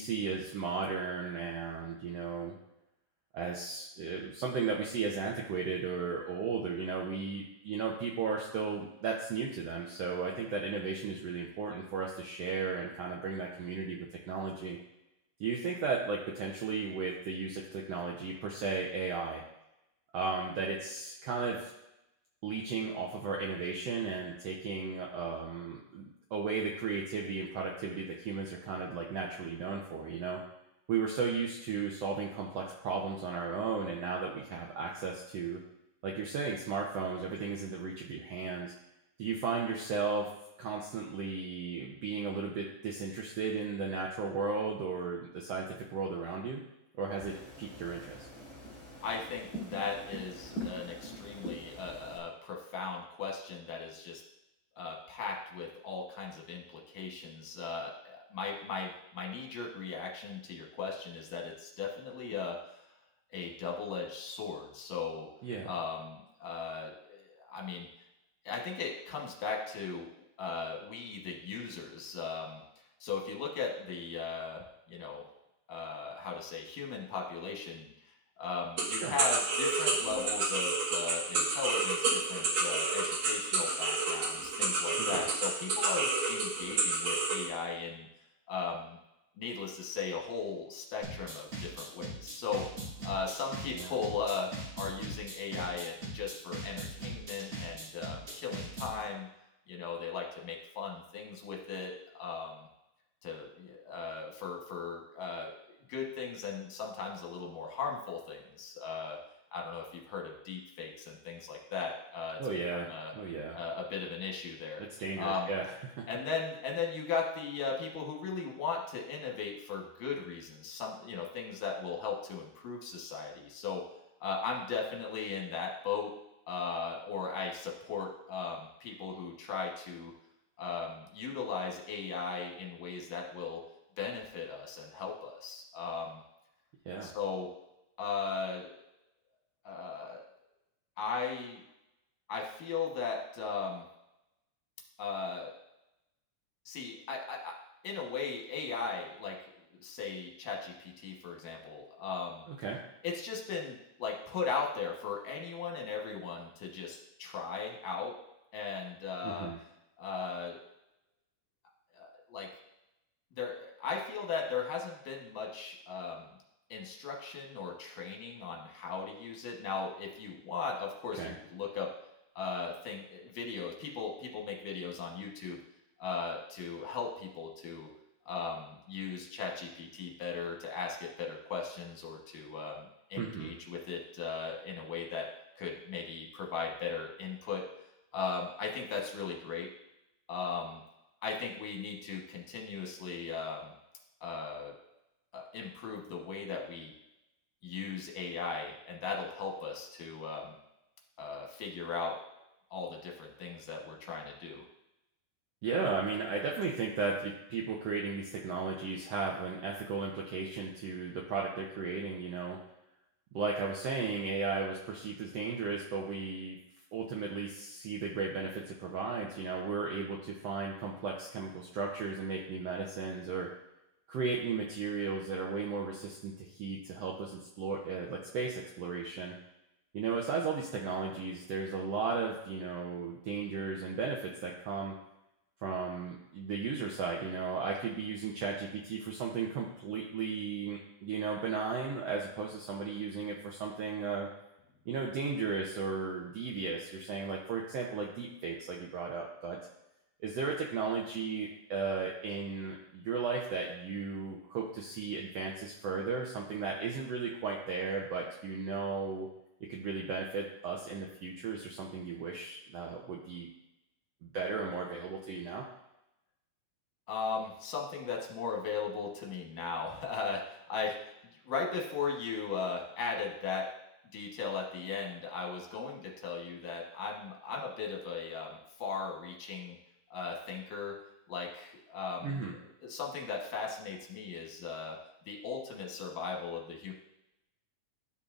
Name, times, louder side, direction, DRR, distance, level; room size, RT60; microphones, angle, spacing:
voice 1, 0.0-2.5 3.3-14.8 15.4-19.4 20.1-21.7 22.4-26.0 26.3-30.4 30.9-35.6 36.0-38.7 39.2-40.3 40.6-46.6 47.0-48.3 65.4-65.7 79.0-79.1 85.0-85.3 93.7-93.9 112.4-113.6 114.8-116.1 136.8-137.1 152.5-152.8 159.2-159.6 171.2-171.3 183.2-183.5 205.6-212.6 213.3-216.6 216.9-223.5 224.1-229.3 229.9-234.9 235.6-244.3 244.9-249.6 250.2-259.3 259.7-263.5 264.2-265.7 282.2-282.5, right 5 dB, 75° right, -1 dB, 1.4 m, -35 dB
sound 1, 47.2-52.2, equal, 20° left, 2.7 m, -44 dB
voice 2, 49.0-54.2 54.8-62.6 63.3-65.3 65.6-67.9 68.5-70.1 70.4-72.6 73.0-75.2 75.7-77.9 78.4-88.1 88.5-89.0 89.4-92.7 93.0-94.5 94.8-99.3 99.7-101.9 102.2-102.7 103.2-105.5 105.9-109.2 109.5-112.4 112.7-113.1 113.5-114.8 115.2-115.5 116.1-123.8 124.2-126.1 126.5-130.1 130.6-133.6 134.0-136.2 137.0-137.5 138.0-138.7 139.6-140.2 141.0-141.6 142.3-143.8 145.0-145.5 146.7-147.5 147.8-149.4 149.7-152.4 153.0-158.1 158.5-159.5 160.0-160.6 161.9-162.5 163.4-166.3 166.7-171.9 172.4-175.6 176.0-177.9 178.3-185.3 185.6-187.6 188.1-189.7 190.3-190.8 191.2-193.7 194.2-194.7 195.3-196.9 197.6-200.6 201.2-202.2 202.7-204.6 267.1-273.7 274.1-278.5 278.8-279.8 280.1-281.0 281.3-285.0 285.3-286.9, left 5 dB, 75° left, 0 dB, 2.7 m, -38 dB
sound 2, 78.8-87.5, right 3 dB, 60° right, 2.2 m, -31 dB
sound 3, 91.0-99.0, right 2 dB, 35° right, 3.1 m, -40 dB
12.5 x 5.5 x 2.5 m, 0.87 s
omnidirectional pair, 3.8 m